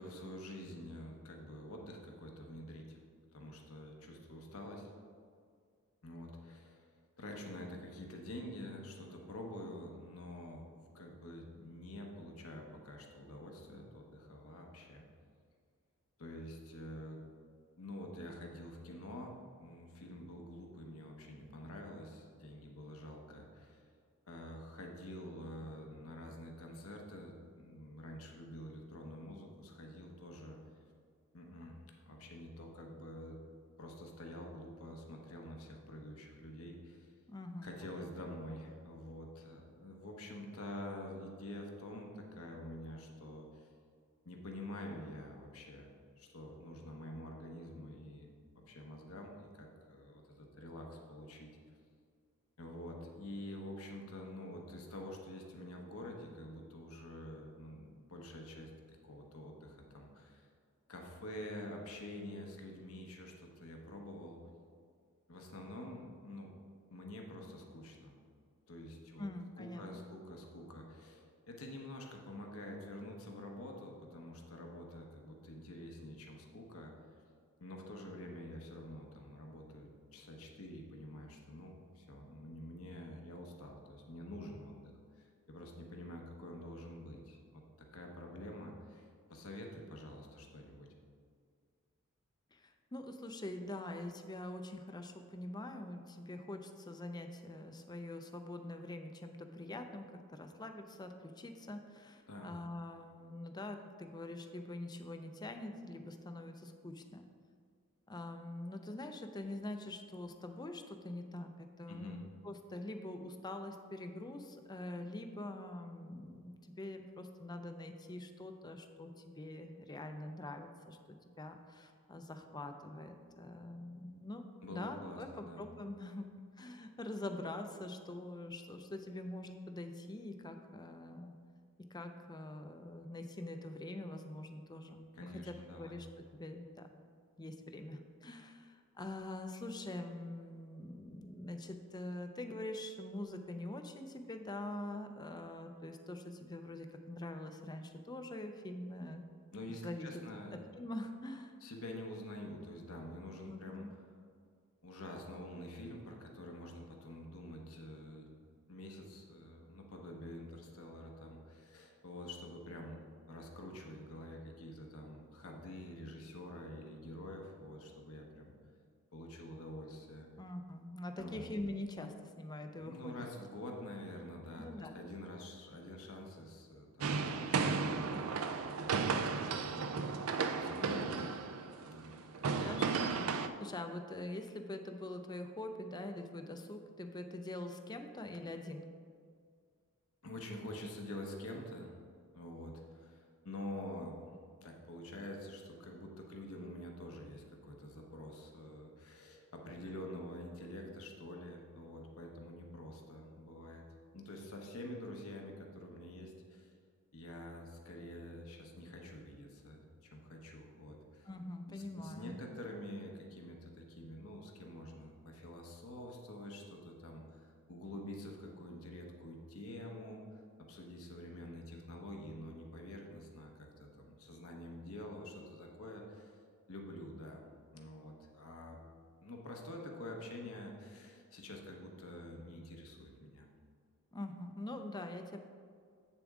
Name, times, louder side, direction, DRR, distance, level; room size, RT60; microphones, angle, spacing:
voice 1, 0.0-3.0 3.3-4.9 6.0-6.9 7.2-15.0 16.2-17.2 17.8-23.8 24.3-30.6 31.3-31.8 32.1-33.4 33.8-37.1 37.6-43.7 44.2-48.3 48.5-51.5 52.6-60.5 60.9-64.4 65.3-66.5 66.9-68.1 68.7-69.3 69.5-76.9 77.6-90.9 102.3-102.5 111.9-112.2 124.6-125.6 135.1-136.0 149.5-150.6 151.6-153.8 154.8-158.3 158.7-163.0 163.3-168.5 169.1-170.3 171.2-171.4 172.6-179.9 180.5-181.2 181.9-182.8 190.2-191.9 192.3-194.3 194.6-203.8 204.1-206.7 207.1-211.3 211.7-220.4 220.7-226.4 226.7-227.4 227.7-228.8 229.2-233.5, left 1 dB, 70° left, 1 dB, 1.0 m, -48 dB
voice 2, 37.3-38.0 69.2-70.1 92.5-107.2 108.1-124.5 124.7-126.3 126.6-131.3 131.9-136.1 136.3-136.9 137.4-149.2 149.8-150.2 150.5-151.5 153.4-153.9 170.4-173.2 174.6-175.1 182.6-183.2 183.6-188.9 211.2-212.4 234.1-235.5, left 1 dB, 20° left, 7 dB, 0.5 m, -45 dB
sound 1, 177.0-183.5, right 4 dB, 70° right, 0.5 m, -34 dB
8.3 x 7.0 x 3.6 m, 2.1 s
head